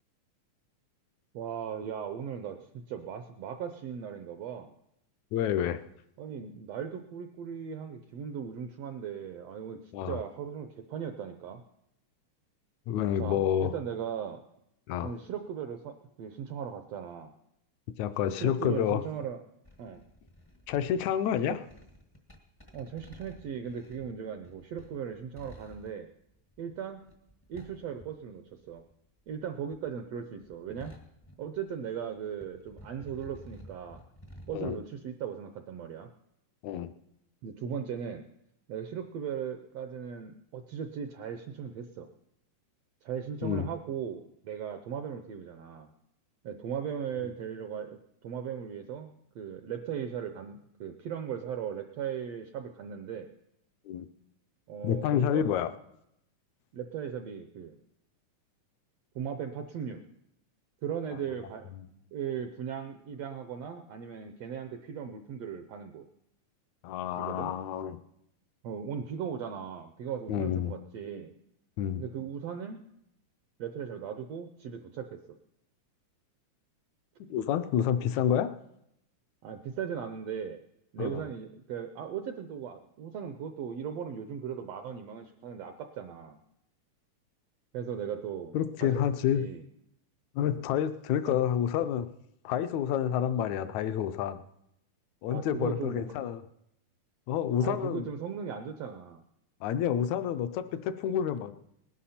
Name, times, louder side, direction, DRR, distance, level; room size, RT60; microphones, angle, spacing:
voice 1, 1.3-4.7 6.2-11.6 13.2-14.4 15.0-15.9 16.2-17.3 18.4-19.4 19.8-20.0 21.4-21.6 22.7-26.1 26.6-27.0 27.5-28.8 29.3-30.9 31.4-34.0 34.5-36.1 37.4-38.2 38.7-42.1 43.0-45.9 46.4-48.0 48.2-53.3 54.7-55.4 56.7-57.8 59.1-60.0 60.8-61.7 62.1-66.1 67.2-67.5 68.6-71.3 72.0-72.8 73.6-75.1 79.4-80.6 80.9-86.4 87.7-88.5 88.8-89.0 89.3-89.6 90.4-90.6 91.3-91.4 95.3-96.1 97.6-99.2, right 8 dB, 75° right, 6 dB, 1.5 m, -38 dB
voice 2, 5.3-5.8 9.9-10.2 12.9-13.7 14.9-15.1 18.0-19.0 20.7-21.6 34.5-34.8 36.6-36.9 43.4-43.7 53.9-54.1 54.8-55.7 61.1-61.2 61.7-61.9 66.8-68.0 70.3-70.7 71.8-72.0 77.3-78.5 81.0-81.3 88.5-89.5 90.4-92.1 92.4-94.4 95.2-96.4 97.3-98.1 99.6-101.5, left 9 dB, 75° left, 11 dB, 1.8 m, -29 dB
sound 1, 19.6-28.9 29.2-32.1 32.3-34.7, equal, 35° left, 0.3 m, -53 dB
19.5 x 11.5 x 4.3 m, 0.80 s
omnidirectional pair, 3.6 m